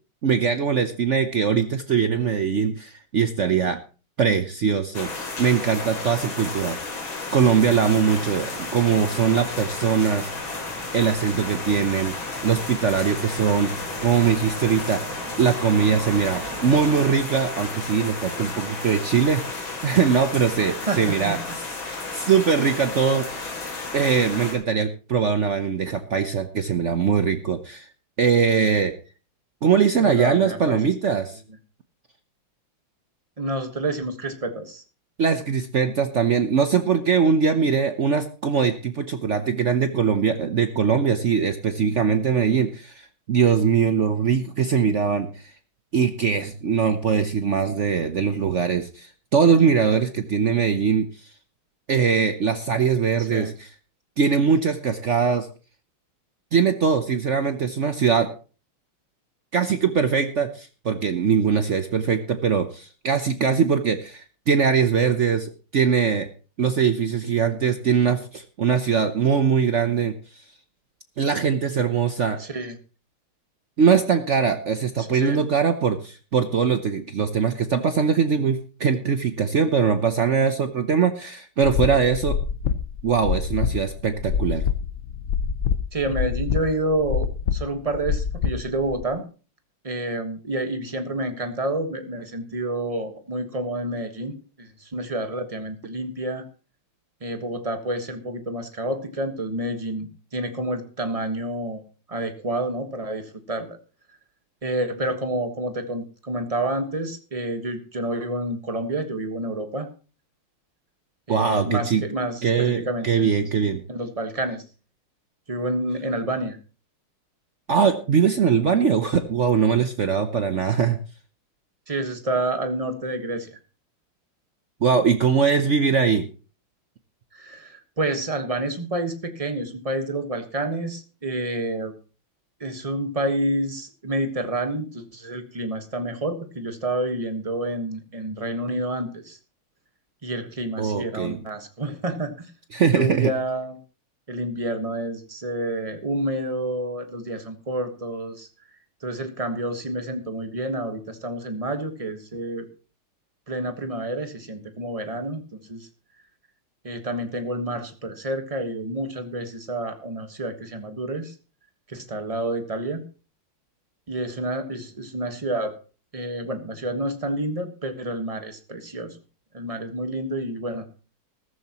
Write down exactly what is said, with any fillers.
Me queda como la espina de que ahorita estuviera en Medellín y estaría precioso. Me encanta toda su cultura. Colombia la amo mucho, como son las personas, el acento que tienen, lo hospitalario que son, como me dijiste ahorita, la comida se mira muy muy rica, aunque sí, le falta un poquito de chile. No, pero se, se mira súper rica todo. Eh, me encantaría probar una bandeja paisa que se mira muy rico. Eh, ¿Cómo le dicen La allá a las bandeja paisa es palomitas? increíble. Nosotros le decimos crispetas. Las crispetas también. No sé por qué un día miré unas como de tipo chocolate que eran de Colombia, de Colombia, sí, específicamente de Medellín. Dios mío, lo rico que se miraban. Y que es- no puedo decir más de, de los lugares. Todos los miradores que tiene Medellín, eh, las áreas Sí. verdes, tiene muchas cascadas, tiene todo. Sinceramente, es una ciudad casi que perfecta, porque ninguna ciudad es perfecta, pero casi, casi porque tiene áreas verdes, tiene los edificios gigantes, tiene una, una ciudad muy, muy grande, la gente es hermosa, Sí, no es tan cara, eh, se está sí, poniendo cara por, por todos los, te- los temas que está pasando, gentri- gentrificación, pero no pasa nada, es otro tema, pero fuera de eso, wow, es una ciudad espectacular. sí, a Medellín yo he ido solo un par de veces porque yo soy de Bogotá, eh, y, y siempre me ha encantado, me, me he sentido muy cómodo en Medellín. Es una ciudad relativamente limpia. Eh, Bogotá puede ser un poquito más caótica, entonces Medellín tiene como el tamaño adecuado, ¿no? Para disfrutarla. Eh, pero como, como te con- comentaba antes, eh, yo, yo no vivo en Colombia, yo vivo en Europa, eh, Wow, qué más que, chic, más qué, qué específicamente bien, qué bien. en los Balcanes. Yo vivo en, en Albania. Ah, ¿vives en Albania? Wow, no me lo esperaba para nada. Sí, eso está al norte de Grecia. Wow, ¿y cómo es vivir ahí? Pues Albania es un país pequeño, es un país de los Balcanes, eh, es un país mediterráneo, entonces el clima está mejor porque yo estaba viviendo en, en Reino Unido antes y el clima sí Ok. era un asco. Lluvia, el invierno es eh, húmedo, los días son cortos, entonces el cambio sí me sentó muy bien. Ahorita estamos en mayo, que es eh, plena primavera y se siente como verano, entonces eh, también tengo el mar súper cerca, he ido muchas veces a, a una ciudad que se llama Dures, que está al lado de Italia, y es una, es, es una ciudad, eh, bueno, la ciudad no es tan linda, pero el mar es precioso. El mar es muy lindo y bueno,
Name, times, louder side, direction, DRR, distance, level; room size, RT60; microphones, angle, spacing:
voice 1, 0.2-3.8 4.2-7.0 7.3-10.3 10.9-12.1 12.4-15.0 15.4-21.4 21.8-23.6 23.9-27.9 28.2-28.9 29.6-31.4 35.2-45.5 45.9-51.1 51.9-53.7 54.2-55.5 56.5-58.3 59.5-66.3 66.6-70.1 71.2-72.4 73.8-82.4 83.0-84.7 111.3-112.0 112.4-113.8 117.7-121.0 124.8-126.3 140.8-141.4 142.7-143.3, right 6 dB, 70° right, 8 dB, 0.6 m, -21 dB
sound 1, 4.9-24.5, left 3 dB, 65° left, 3.7 m, -33 dB
sound 2, 7.2-17.2, right 3 dB, 55° right, 2.4 m, -40 dB
voice 2, 20.9-21.3 30.0-30.8 33.4-34.8 53.2-53.5 72.4-72.8 75.0-75.4 85.9-89.2 89.8-96.4 97.2-101.8 102.1-103.8 104.6-109.9 111.3-113.5 113.9-114.6 115.5-116.6 121.9-123.5 127.3-131.9 132.6-139.4 140.2-142.5 142.9-143.7 144.3-148.5 149.0-152.7 153.5-155.9 156.8-161.3 161.9-163.0 164.1-165.7 166.1-169.2 169.5-170.9, right 1 dB, 20° right, 7 dB, 1.1 m, -29 dB
sound 3, 81.6-89.0, left 7 dB, 85° left, 0.6 m, -26 dB
14.5 x 14.0 x 3.0 m, 0.35 s
omnidirectional pair, 2.4 m